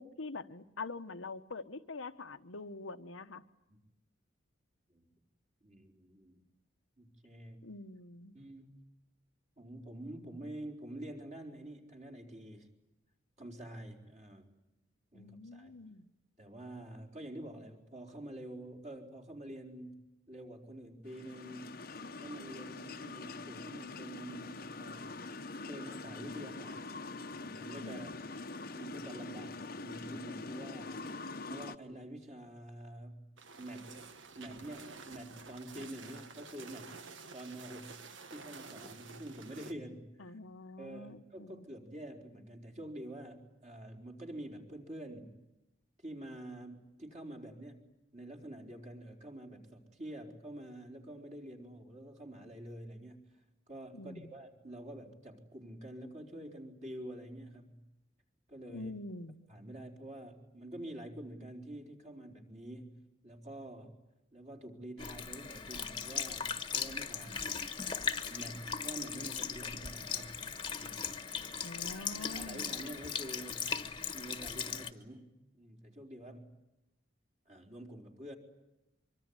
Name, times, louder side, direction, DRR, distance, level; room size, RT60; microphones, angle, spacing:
voice 1, 0.0-3.4 7.6-8.3 15.1-16.1 27.8-28.2 40.2-41.6 53.9-54.3 58.7-59.4 71.6-72.7, left 3 dB, 85° left, 8 dB, 1.2 m, -45 dB
voice 2, 5.6-6.4 7.0-7.7 8.3-8.8 9.6-12.7 13.4-14.5 15.1-15.7 16.4-21.8 22.2-25.2 25.7-26.9 27.3-28.1 28.7-31.0 31.5-33.3 33.6-34.1 34.4-37.0 37.3-38.0 38.3-40.4 40.8-45.4 46.0-47.9 48.1-53.2 53.7-57.8 58.5-58.9 59.5-64.0 64.3-67.9 68.3-70.5 70.8-71.2 71.9-76.5 77.5-78.4, right 1 dB, 35° right, 2 dB, 4.5 m, -47 dB
sound 1, 21.0-31.8, left 3 dB, 45° left, 1.0 m, -44 dB
sound 2, 33.4-39.7, right 4 dB, 75° right, 1.6 m, -50 dB
Sink (filling or washing) / Liquid, 65.0-74.9, left 6 dB, 25° left, 1.4 m, -38 dB
25.0 x 25.0 x 9.8 m, 0.92 s
head